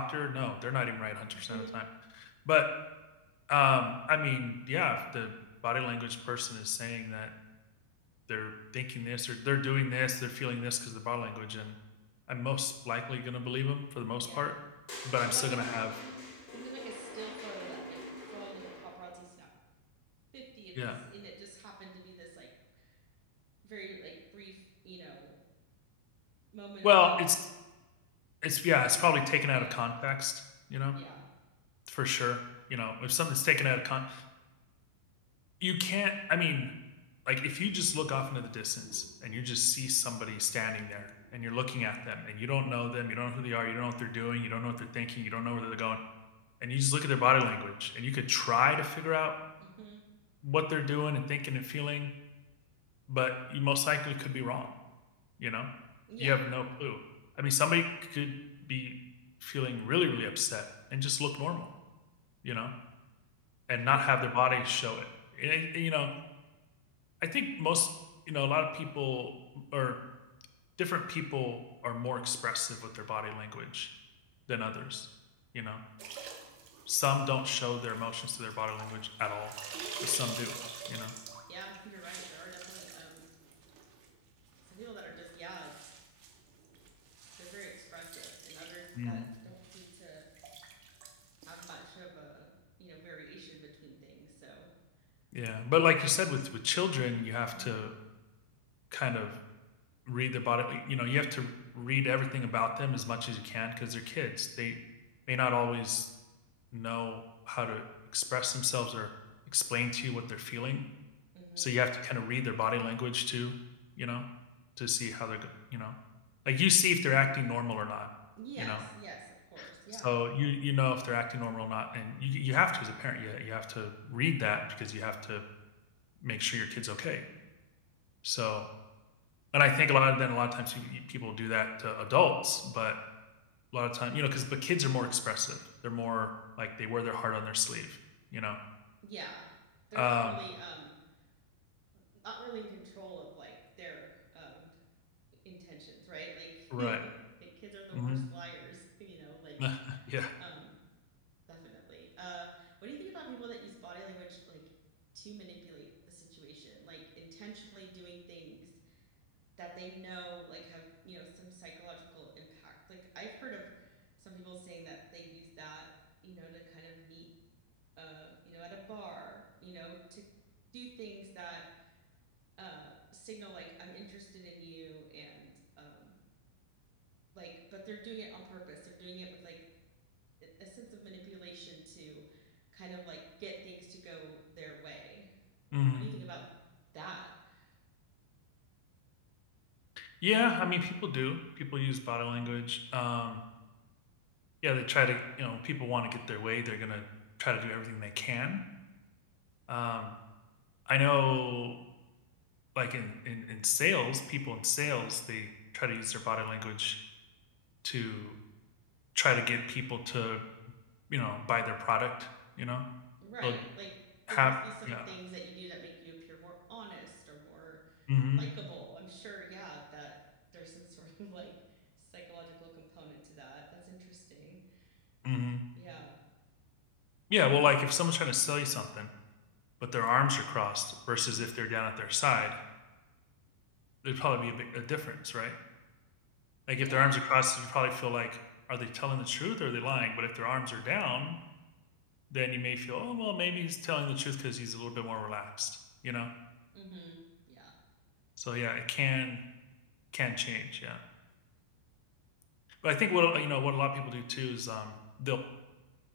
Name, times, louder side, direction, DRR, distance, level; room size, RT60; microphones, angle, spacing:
voice 1, 0.0-1.8 2.2-2.7 3.5-5.3 5.6-7.3 8.3-11.8 12.3-14.5 15.1-15.9 20.8-21.0 26.8-27.4 28.4-30.3 30.7-31.0 31.9-32.4 32.7-34.2 35.6-36.7 37.3-46.0 46.6-49.3 50.4-52.1 53.1-54.7 55.4-55.7 56.2-57.0 57.4-58.4 58.7-59.0 59.4-60.7 60.9-61.7 62.4-62.7 63.7-65.1 65.3-66.1 67.2-67.9 68.3-69.3 69.7-70.0 70.8-73.9 74.5-75.1 75.5-75.8 76.9-79.5 80.0-80.5 80.9-81.1 89.0-89.3 95.3-97.9 98.9-99.4 100.1-104.8 105.3-106.1 106.7-107.8 108.1-109.1 109.5-110.9 111.6-113.5 114.0-114.2 114.8-115.9 116.5-118.1 118.6-118.8 119.6-125.4 126.2-127.2 128.2-128.7 129.5-133.0 133.7-136.3 136.6-138.0 138.3-138.6 140.0-140.3 146.7-147.0 147.9-148.2 149.6-150.3 185.7-186.1 190.0-193.4 194.6-197.1 197.4-198.6 199.7-200.1 200.9-201.8 202.8-207.0 207.8-208.3 209.2-210.4 211.1-212.3 212.6-212.8 213.4-213.6 214.3-214.5 214.9-215.0 218.1-218.5 225.2-225.6 227.3-229.1 229.8-232.6 234.0-235.5 236.7-238.3 238.7-241.4 242.3-245.7 246.0-246.3 248.4-249.4 250.1-251.0 252.8-255.4, left 10 dB, 80° left, 8 dB, 2.8 m, -32 dB
voice 2, 1.3-1.7 14.2-14.5 15.2-15.7 16.5-19.5 20.3-22.5 22.8-23.0 23.6-25.3 26.5-27.4 29.5-29.7 30.9-31.3 49.6-50.0 56.1-56.4 63.9-64.2 64.4-64.7 81.5-83.3 84.6-85.7 87.4-90.3 91.4-92.5 92.8-94.7 96.0-96.2 97.5-97.8 111.3-111.8 118.4-120.2 139.0-139.5 139.9-140.9 142.2-144.7 145.5-147.0 147.4-150.1 150.4-150.8 151.5-154.6 155.1-159.0 159.6-165.9 166.2-167.3 168.0-170.3 170.7-171.9 172.6-176.2 177.3-179.6 180.4-185.3 185.7-186.4 186.9-187.7 192.3-192.6 213.2-213.9 214.3-220.2 220.5-225.0 225.8-226.2 231.1-231.5 236.8-237.1 246.7-247.2 247.5-247.7, right 4 dB, 70° right, -1 dB, 2.4 m, -48 dB
sound 1, 14.9-19.1, left 2 dB, 40° left, 2.7 m, -45 dB
Laughter, 37.7-39.4 39.8-39.9 40.2-40.4 40.7-42.2, right 1 dB, 55° right, 2.1 m, -57 dB
sound 2, 76.0-84.1 84.5-91.9, right 6 dB, 90° right, 3.2 m, -47 dB
8.4 x 3.9 x 6.3 m, 1.1 s
omnidirectional pair, 5.4 m